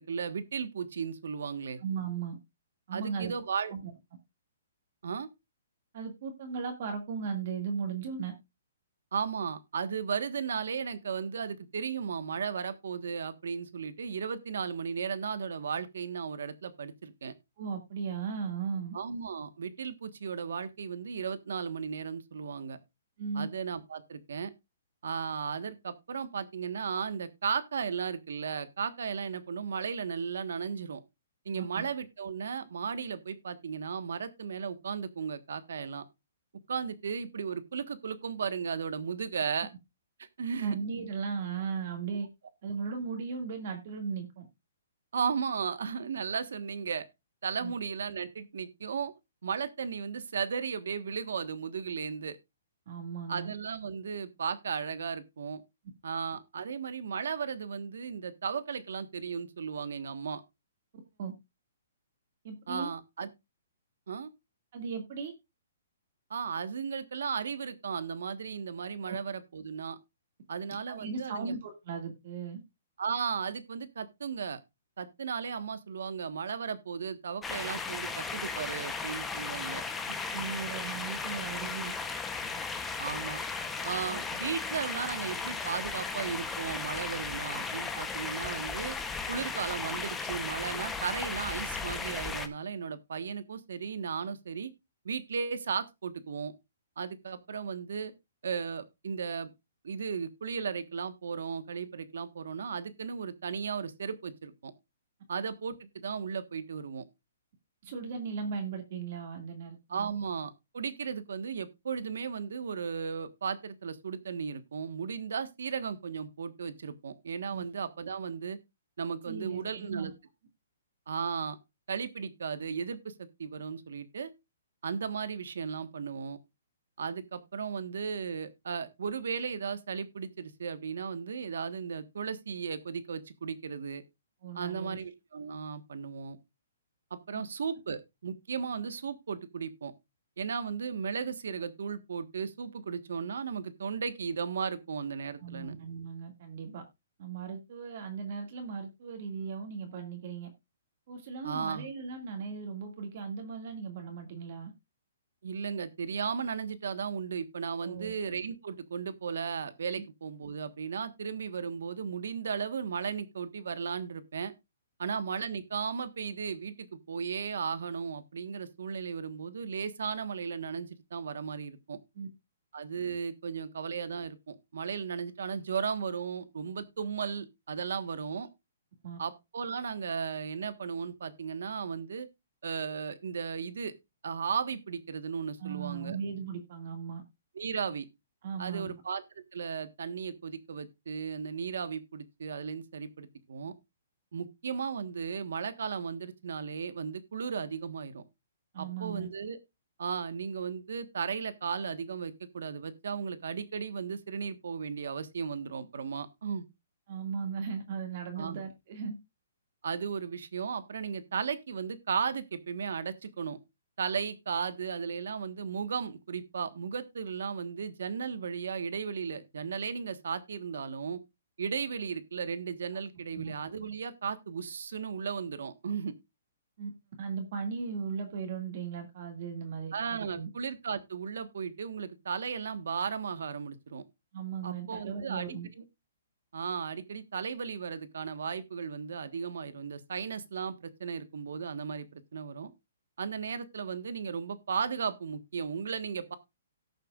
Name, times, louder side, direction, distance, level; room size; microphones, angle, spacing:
voice 1, 0.0-1.8 2.9-3.7 5.0-5.3 9.1-17.3 18.9-22.8 23.3-24.5 25.0-31.0 31.4-36.0 36.7-39.7 40.2-40.8 42.1-42.2 45.1-47.0 47.4-49.1 49.4-52.4 53.3-55.6 56.0-60.4 62.7-63.3 64.1-64.3 66.3-70.0 70.5-71.6 73.0-74.6 75.0-79.8 83.0-83.4 83.8-88.9 89.3-94.7 95.0-96.5 97.0-98.1 98.4-99.5 99.8-104.7 105.3-107.0 109.9-118.6 119.0-120.1 121.1-121.6 121.9-123.1 123.4-124.3 124.8-126.4 127.0-134.0 134.5-136.4 137.1-139.9 140.4-145.7 151.4-151.9 155.4-164.5 165.0-172.0 172.7-178.5 179.2-182.3 182.6-183.9 184.2-186.2 187.5-188.0 188.6-189.2 189.5-193.7 194.3-198.2 198.8-199.6 200.0-206.7 208.4-208.6 209.8-213.6 214.0-221.2 221.6-226.2 229.9-234.0 234.6-235.5 235.8-235.9 236.5-242.7 243.2-246.4, right 6 dB, 70° right, 1.4 m, -35 dB
voice 2, 1.8-2.4 2.9-3.3 3.7-3.9 5.9-8.3 17.6-19.0 23.2-23.5 31.5-31.8 40.6-42.3 42.6-44.5 47.6-47.7 52.9-53.5 61.2-61.3 62.4-62.9 64.7-65.3 69.1-69.2 70.9-72.6 80.3-81.9 82.5-82.6 84.1-84.2 107.8-110.1 117.5-117.6 119.3-120.1 134.4-135.0 137.3-137.4 145.4-146.8 147.2-150.5 151.1-154.7 157.8-158.1 172.2-172.3 179.0-179.2 185.6-187.2 188.4-188.9 198.7-199.3 207.1-209.2 223.3-223.5 226.8-226.9 227.2-230.5 234.3-235.7, right 6 dB, 40° right, 2.1 m, -37 dB
sound 1, 77.4-92.5, left 4 dB, 5° left, 0.8 m, -36 dB
18.0 x 6.7 x 2.4 m
hypercardioid pair, 170°, 0 cm